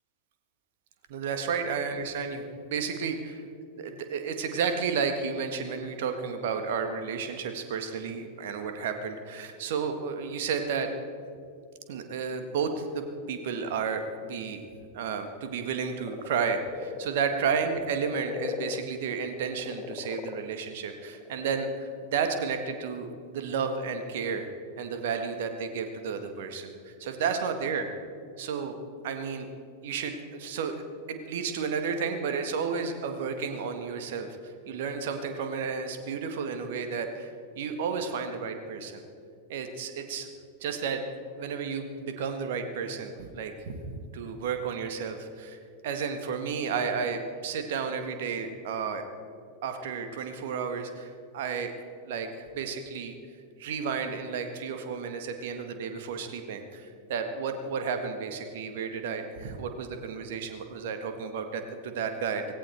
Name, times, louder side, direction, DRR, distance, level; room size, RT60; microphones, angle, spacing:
voice 1, 1.1-3.4 3.8-10.9 11.9-14.6 14.9-24.5 24.8-27.9 28.4-28.8 29.0-29.5 29.8-30.7 31.1-34.3 34.6-37.3 37.5-39.0 39.5-40.3 40.6-45.6 45.8-49.0 49.6-51.7 52.0-53.1 53.6-62.5, right 6 dB, 55° right, 7 dB, 1.7 m, -32 dB
sound 1, 16.0-21.8 22.1-22.2, left 7 dB, 30° left, 0.9 m, -40 dB
18.0 x 16.5 x 4.5 m, 2.4 s
figure-of-eight pair, 90°, 0 cm